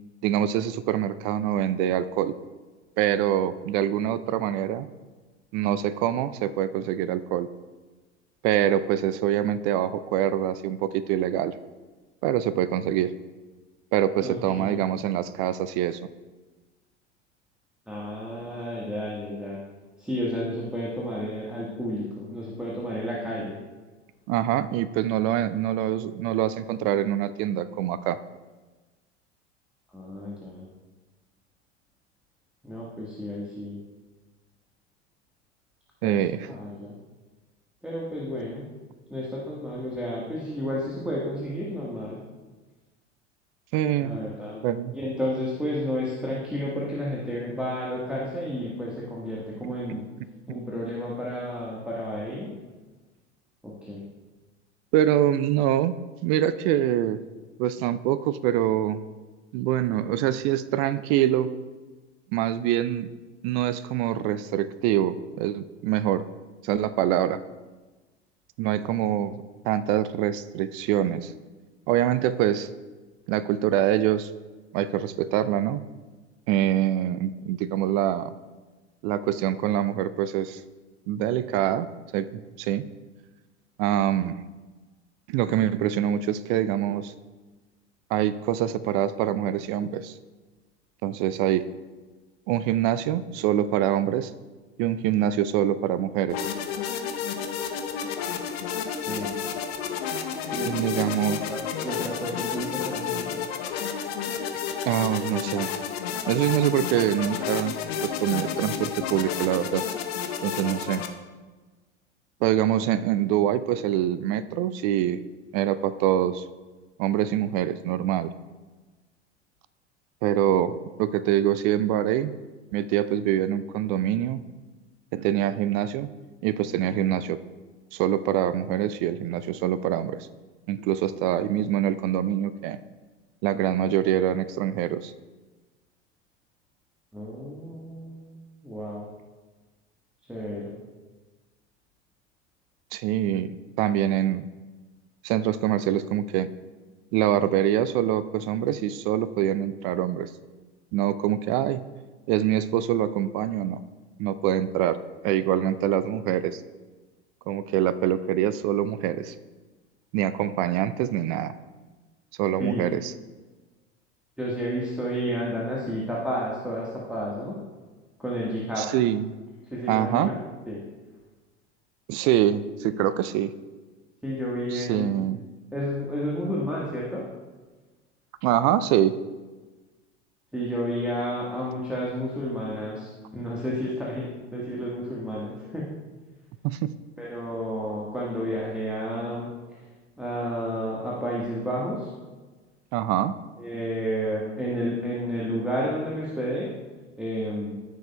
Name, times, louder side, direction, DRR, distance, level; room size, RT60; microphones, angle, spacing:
voice 1, 0.2-2.3 3.0-4.9 5.5-7.5 8.4-11.6 12.2-13.1 13.9-16.0 24.3-28.2 36.0-36.5 43.7-44.2 44.6-45.0 49.9-50.0 54.9-57.2 57.6-59.0 59.5-61.5 62.3-63.1 63.4-66.2 66.6-67.4 68.6-71.3 71.9-72.7 73.3-74.3 74.7-75.9 76.5-78.3 79.0-80.6 81.1-81.9 82.1-82.9 83.8-84.4 85.3-87.1 88.1-90.1 91.0-91.6 92.5-94.3 94.8-96.5 100.7-101.4 104.9-105.7 106.3-107.8 108.0-109.8 110.4-111.0 112.4-115.2 115.5-116.4 117.0-118.3 120.2-122.4 122.7-124.4 125.1-126.1 126.4-127.4 127.9-130.2 130.7-132.8 133.4-135.1 142.9-144.5 145.2-146.5 147.1-150.3 150.9-151.8 152.3-153.8 154.2-155.0 155.2-156.6 157.5-159.3 160.1-161.5 162.4-163.1 168.8-169.3 169.9-170.3 172.1-173.5 174.7-175.4 178.4-179.2 186.6-186.9 192.9-193.4, right 11 dB, 40° right, 15 dB, 0.4 m, -25 dB
voice 2, 14.2-14.8 17.9-19.6 20.0-23.6 29.9-30.6 32.6-33.8 36.0-36.2 36.5-37.0 37.8-38.7 39.1-42.2 44.0-44.6 44.9-50.0 50.5-52.5 53.6-54.0 99.1-99.4 100.5-101.1 101.5-103.4 110.9-111.0 137.1-138.4 138.6-139.1 140.3-140.8 162.6-162.9 164.4-167.6 168.2-168.9 169.7-170.4 170.7-170.8 172.8-173.1 174.2-175.2 175.7-177.3 180.5-185.9 187.2-189.5 190.2-192.1 193.6-196.8 197.2-197.8, equal, 5° right, -6 dB, 1.3 m, -31 dB
sound 1, 96.3-111.1, left 7 dB, 60° left, 0.9 m, -31 dB
13.5 x 6.6 x 2.2 m, 1.3 s
figure-of-eight pair, 85°, 36 cm